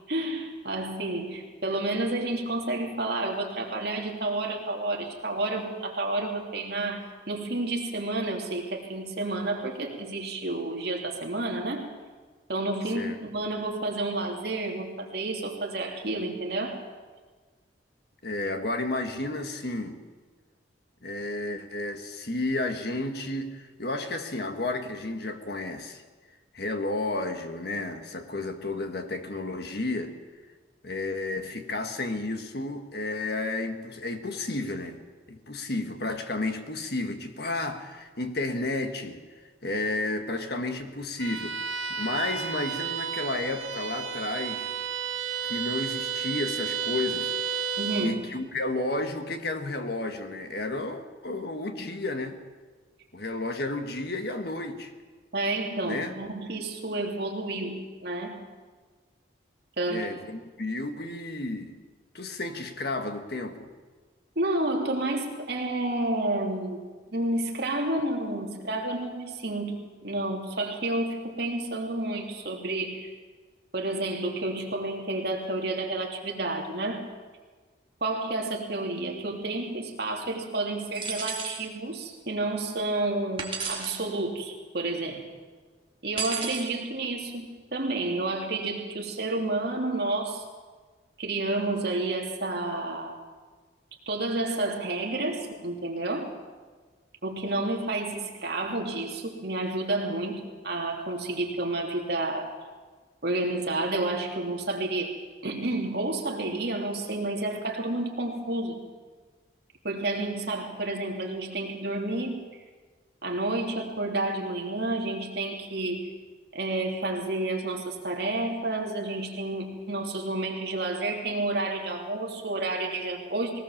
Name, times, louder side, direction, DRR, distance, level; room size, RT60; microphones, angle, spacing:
voice 1, 0.1-11.8 12.5-16.8 47.8-48.2 55.3-58.4 59.8-60.1 64.3-73.1 73.7-77.0 78.0-85.2 86.0-90.4 91.2-93.2 94.1-96.3 97.2-102.5 103.2-105.2 105.4-108.8 109.8-112.4 113.2-116.1 116.5-123.6, right 2 dB, 55° right, 0 dB, 3.1 m, -30 dB
voice 2, 18.2-20.0 21.0-26.0 26.5-30.2 30.8-35.0 35.3-39.2 39.6-41.6 42.0-44.7 45.4-47.4 48.0-52.4 53.1-54.9 55.8-56.1 59.9-61.8 62.1-63.7, left 2 dB, 55° left, 6 dB, 1.7 m, -32 dB
Bowed string instrument, 41.2-48.2, right 6 dB, 80° right, 3.4 m, -32 dB
sound 1, 80.9-81.6 83.4-84.0 86.2-86.7, right 5 dB, 25° right, 2.4 m, -32 dB
20.5 x 18.5 x 7.3 m, 1.4 s
head